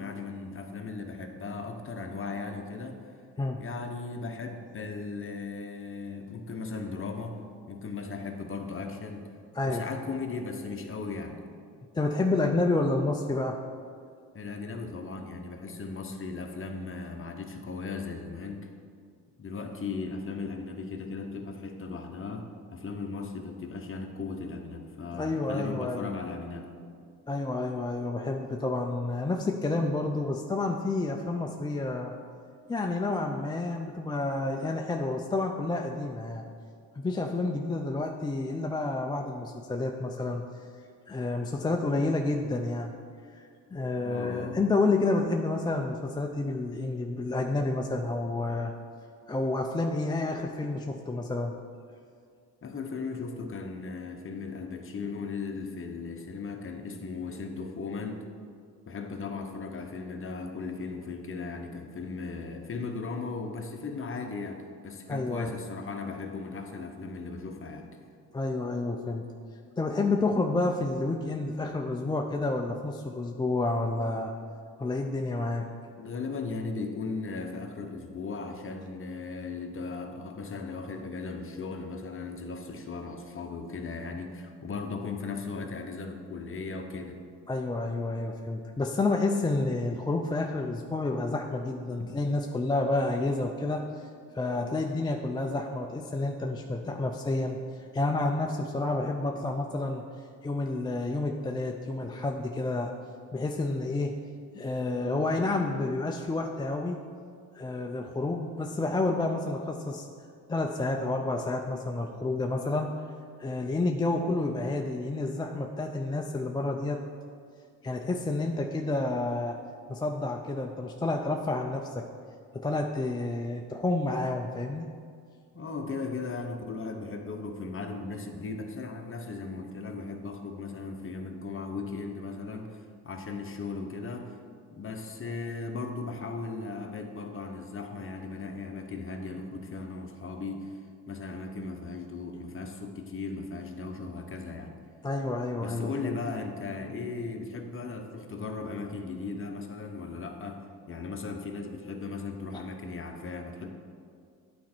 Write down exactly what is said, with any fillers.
يعني من الافلام اللي بحبها اكتر انواع يعني وكده. مم. يعني بحب ال- ممكن مثلا دراما، ممكن مثلا احب برضو اكشن، ايوه. وساعات كوميدي بس مش قوي يعني. انت بتحب الاجنبي ولا المصري بقى؟ الاجنبي طبعا، يعني بحس المصري الافلام ما ما عادتش قويه زي زمان. دلوقتي الافلام الاجنبي كده كده بتبقى في حته لوحدها، افلام المصري ما بتبقاش يعني بقوه الاجنبي، ايوه فغالبا ايوه بتفرج ايوه على الاجنبي. ايوه ايوه ايوه بحب طبعا نفس الكلام برضو، بس طبعا في افلام مصريه يعني نوعا ما بتبقى يعني حلوه، بس طبعا كلها قديمه يعني. مفيش افلام جديده دلوقتي الا بقى بعض المسلسلات مثلا، آه، مسلسلات قليله جدا يعني. آه، انت اه، قول لي كده، بتحب مثلا مسلسلات ايه بالإنجلي- بالاجنبي مثلا، او او افلام ايه؟ ايه اخر فيلم شفته مثلا؟ اخر فيلم شفته كان آه، فيلم الباتشينو، نزل في السينما، كان اسمه سنت اوف وومن. بحب طبعا اتفرج على الفيلم ده كل فين وفين كده، يعني كان فيلم فيلم دراما وبس، فيلم عادي يعني، بس كان كويس ايوه الصراحة، انا بحبه من احسن الافلام اللي بشوفها يعني. ايوه ايوه فهمت. انت بتحب تخرج بقى في الويك اند في اخر الاسبوع كده، ولا في نص الاسبوع، ولا ولا ايه الدنيا معاك؟ غالبا يعني بيكون في اخر الاسبوع، عشان آه، ده مثلا لو واخد اجازة من الشغل مثلا، انزل افصل شوية مع اصحابي وكده يعني، وبرضه اكون في نفس الوقت اجازة من الكلية وكده. ايوه ايوه ايوه فهمت. بس انا بحس ان الخروج في اخر الاسبوع بيبقى زحمه جدا، تلاقي الناس كلها بقى اجازه وكده، فتلاقي الدنيا كلها زحمه وتحس ان انت مش مرتاح نفسيا. يعني انا عن نفسي بصراحه بحب اطلع مثلا يوم ال يوم التلات يوم الحد كده، بحيث ان ايه، آه هو اي نعم ما بيبقاش في وقت قوي آه للخروج، بس بحاول بقى مثلا اخصص ثلاث ساعات او اربع ساعات مثلا للخروجه مثلا، آه لان الجو كله بيبقى هادي، لان الزحمه بتاعت الناس اللي بره ديت يعني تحس ان انت كده مصدع كده، انت مش طالع ترفع عن نفسك، انت طالع ت- تحوم معاهم، فاهمني؟ اه، كده كده يعني كل واحد بيحب يخرج في الميعاد المناسب ليه، بس انا عن نفسي زي ما قلت لك بحب اخرج مثلا في ايام الجمعه ويك اند مثلا، عشان الشغل وكده. بس آه، برضو بحاول ابعد برضو عن الزحمه، يعني بلاقي اماكن هاديه نخرج فيها انا واصحابي، مثلا اماكن ما فيهاش دو ما فيهاش صوت كتير، ما فيهاش دوشه وهكذا يعني. ايوه ايوه بس ايوه قول لي فهمت. بقى انت ايه، بتحب بقى تروح تجرب اماكن جديده مثلا ولا لا؟ يعني مثلا في ناس بتحب مثلا تروح اماكن هي عارفاها، بتحب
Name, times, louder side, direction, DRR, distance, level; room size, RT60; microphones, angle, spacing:
voice 1, 0.0-3.1 3.6-7.4 7.7-9.3 9.7-11.4 14.3-18.7 19.4-26.7 44.0-44.6 52.6-58.2 58.9-67.9 76.0-87.2 92.0-92.1 125.5-134.4 134.7-140.8 141.1-144.8 145.6-153.7, left 4 dB, 30° left, 4 dB, 0.9 m, -37 dB
voice 2, 11.9-13.6 25.1-26.1 27.3-32.1 32.7-36.4 37.0-40.4 41.1-42.9 43.3-48.7 49.3-51.6 65.1-65.5 68.3-69.3 69.8-74.3 74.8-75.7 87.5-94.1 94.3-100.0 100.4-102.9 103.3-104.1 104.5-107.0 107.6-110.1 110.5-112.9 113.4-117.0 117.8-119.6 119.9-122.1 122.5-124.9 145.0-146.2, left 2 dB, 10° left, 2 dB, 0.4 m, -29 dB
9.2 x 4.3 x 4.4 m, 2.2 s
supercardioid pair, 75°, 42 cm